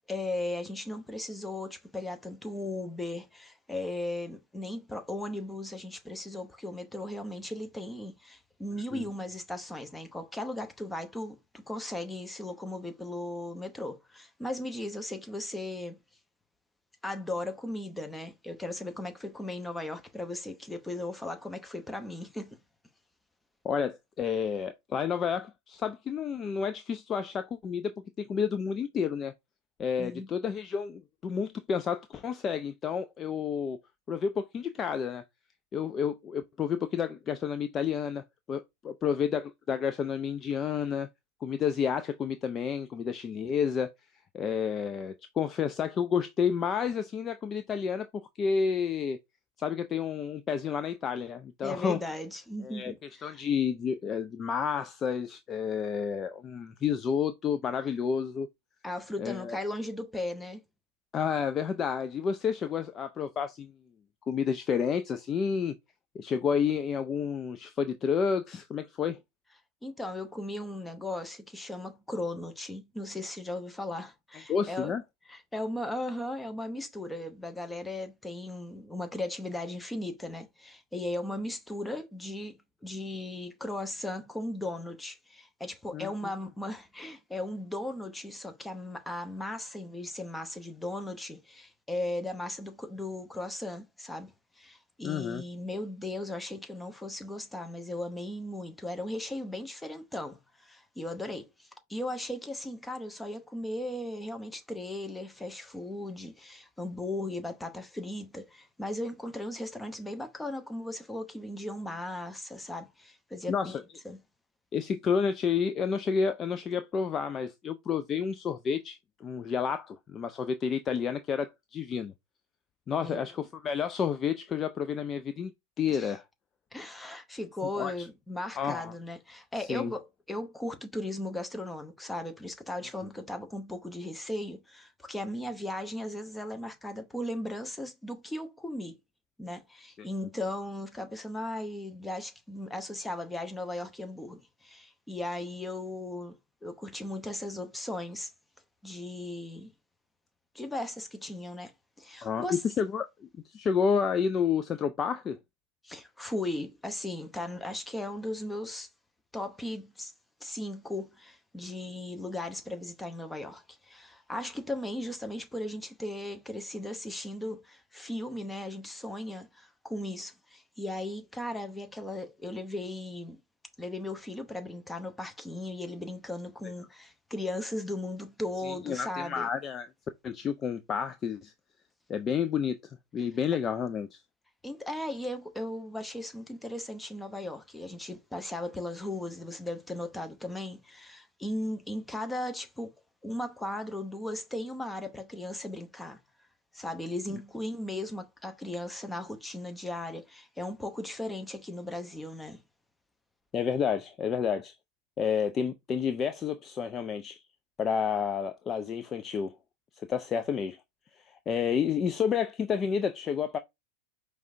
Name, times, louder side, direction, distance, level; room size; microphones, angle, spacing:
voice 1, 0.1-16.0 17.0-22.6 30.0-30.3 51.6-53.4 58.8-60.6 69.8-74.9 75.3-114.2 123.0-123.2 125.9-126.1 126.7-138.9 139.4-148.3 148.8-149.7 150.5-151.7 152.0-152.6 155.8-158.9 159.3-160.1 160.4-173.4 173.8-179.5 184.6-192.9 193.2-196.2 196.7-202.6, left 1 dB, 5° left, 0.7 m, -37 dB
voice 2, 23.6-29.3 29.8-33.8 34.1-35.2 35.7-41.1 41.4-43.9 44.3-49.2 49.6-52.0 52.6-58.5 59.2-59.6 61.1-63.7 64.3-65.7 66.2-69.2 74.5-75.0 85.9-86.1 95.0-95.4 113.5-113.8 114.7-122.1 122.9-125.5 125.8-126.2 127.8-128.1 128.6-128.9 129.6-129.9 140.0-140.1 152.2-155.4 178.6-179.9 180.2-181.5 182.1-182.8 183.1-184.2 203.5-204.7 205.2-207.4 207.8-209.5 210.0-210.8 211.3-213.6, left 7 dB, 25° left, 0.3 m, -30 dB
4.8 x 3.2 x 2.6 m
figure-of-eight pair, 90°, 0 cm